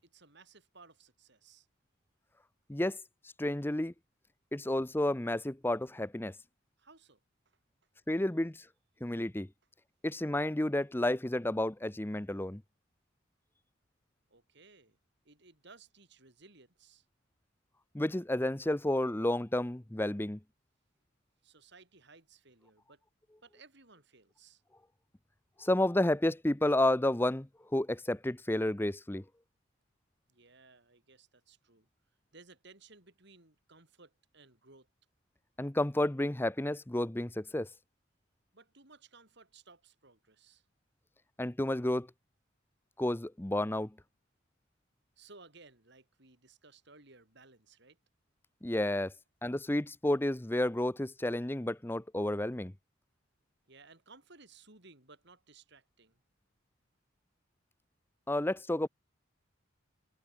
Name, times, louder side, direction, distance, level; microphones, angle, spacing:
voice 1, 0.0-1.7 6.8-7.2 14.3-15.0 15.3-17.1 21.4-23.0 23.4-24.6 30.3-31.9 32.3-34.9 38.5-40.6 45.2-48.0 53.7-56.2, right 3 dB, 60° right, 5.1 m, -59 dB
voice 2, 2.7-3.9 4.5-6.4 8.1-8.7 9.0-9.5 10.0-12.6 17.9-20.4 25.6-29.2 35.6-37.7 41.4-42.1 43.0-43.9 48.6-49.1 49.4-52.7 58.3-58.9, left 1 dB, 10° left, 0.7 m, -31 dB
head